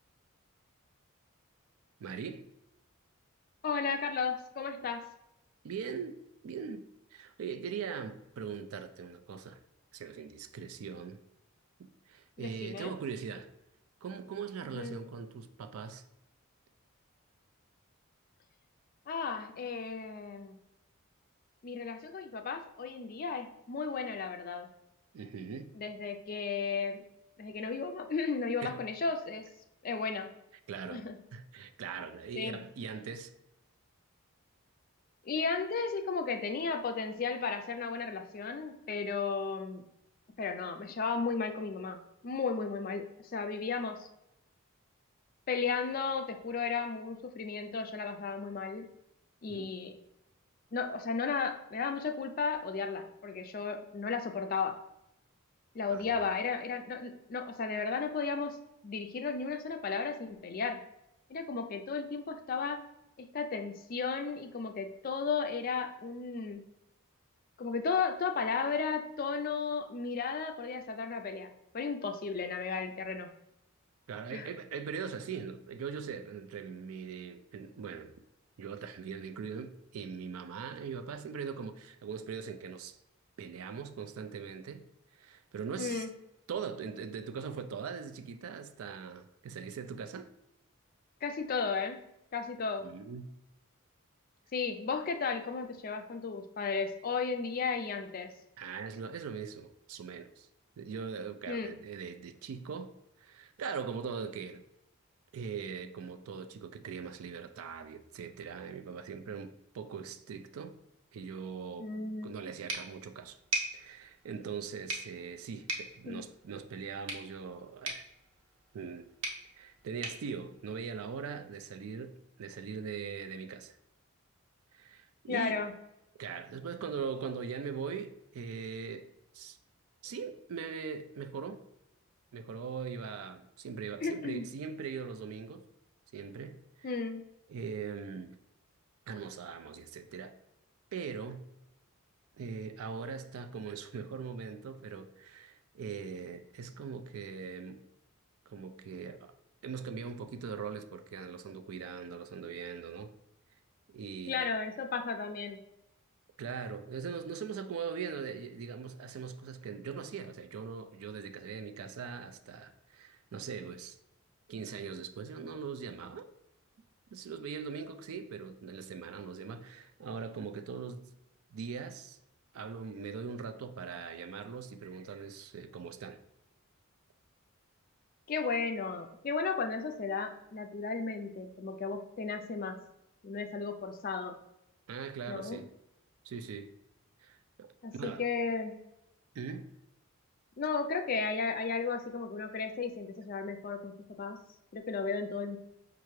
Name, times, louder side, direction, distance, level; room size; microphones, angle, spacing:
voice 1, 2.0-2.5 5.6-9.6 9.9-11.2 11.8-13.5 14.0-16.0 25.1-25.8 28.6-28.8 30.7-31.0 31.3-33.3 49.5-49.8 55.9-56.3 74.1-78.2 78.6-83.0 83.4-84.8 85.1-86.1 86.5-90.3 92.8-93.3 98.6-100.5 100.8-104.6 105.3-110.8 111.1-111.9 112.2-113.4 113.7-118.1 118.7-119.1 119.5-123.8 124.7-125.6 126.2-129.1 129.3-129.6 130.0-131.6 132.3-135.6 136.1-136.9 137.5-138.4 139.1-140.4 140.9-141.5 142.4-147.8 148.5-149.4 149.6-153.1 153.9-154.5 156.4-164.0 164.5-166.2 167.1-171.1 171.5-172.2 172.5-176.2 184.9-185.7 186.2-186.7 187.2-188.2 189.3-189.7, right 6 dB, 80° right, 0.4 m, -41 dB
voice 2, 3.6-5.1 12.4-12.9 14.7-15.0 19.1-20.6 21.6-24.7 25.8-27.1 27.4-29.4 29.8-30.3 30.9-31.2 32.4-32.6 35.2-39.8 40.4-44.1 45.5-48.9 49.4-50.0 50.7-54.8 55.7-58.6 58.8-60.8 61.3-62.8 63.2-66.6 67.6-73.3 74.3-74.5 85.8-86.1 91.2-92.0 92.3-92.9 94.5-98.3 101.5-101.7 111.8-112.4 116.1-116.2 125.3-125.7 134.0-134.5 136.8-137.2 154.3-155.6 178.3-182.8 183.2-184.4 185.3-185.6 187.8-188.7 190.6-194.4 194.7-195.6, left 5 dB, 40° left, 0.3 m, -34 dB
sound 1, 112.7-121.4, right 2 dB, 55° right, 0.8 m, -42 dB
5.5 x 2.5 x 3.0 m
head